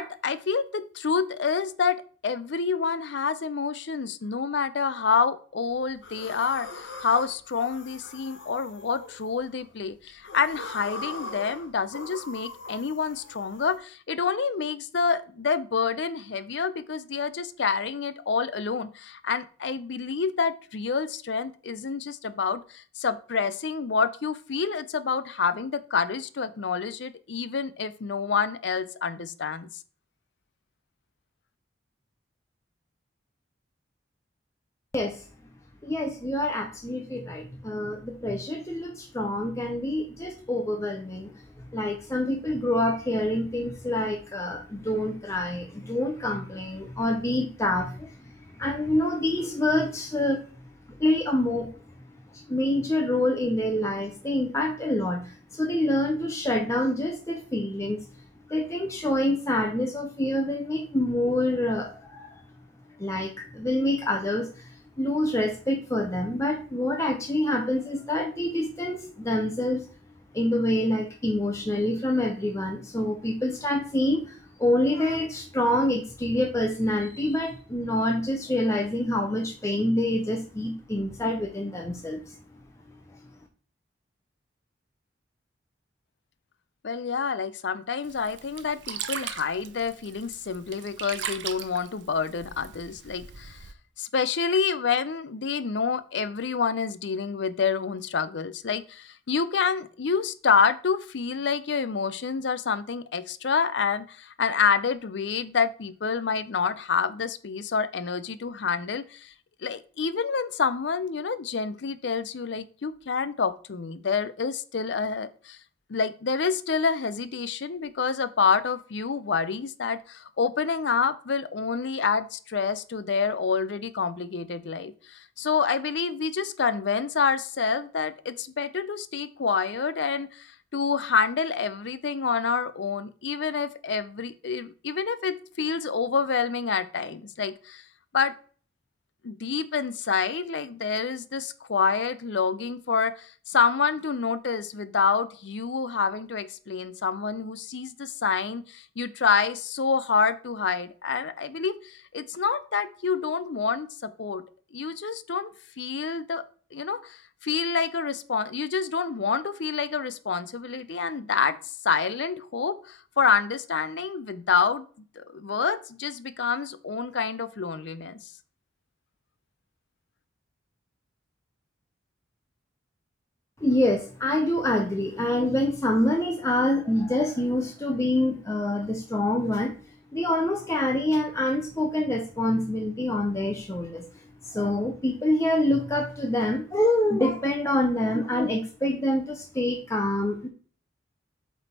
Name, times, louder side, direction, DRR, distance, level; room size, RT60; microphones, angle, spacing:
voice 1, 0.0-29.7 86.8-93.6 94.0-109.3 109.6-115.6 115.9-137.8 138.1-138.3 139.2-154.4 154.7-155.5 155.8-156.4 156.7-161.6 161.8-164.9 165.2-168.2, left 5 dB, 70° left, 13 dB, 0.5 m, -27 dB
sound 1, 6.0-9.6 10.1-13.8, left 3 dB, 90° left, 1.1 m, -41 dB
voice 2, 35.8-41.3 41.7-48.1 48.6-50.4 51.0-51.7 52.3-58.0 58.5-62.3 63.0-64.7 65.0-69.9 70.3-82.2 173.6-179.7 180.1-184.0 184.5-190.5, left 1 dB, 15° left, 2 dB, 0.7 m, -26 dB
Sink (filling or washing), 88.0-93.7, right 9 dB, 70° right, 0.6 m, -39 dB
8.1 x 3.5 x 4.3 m, 0.41 s
head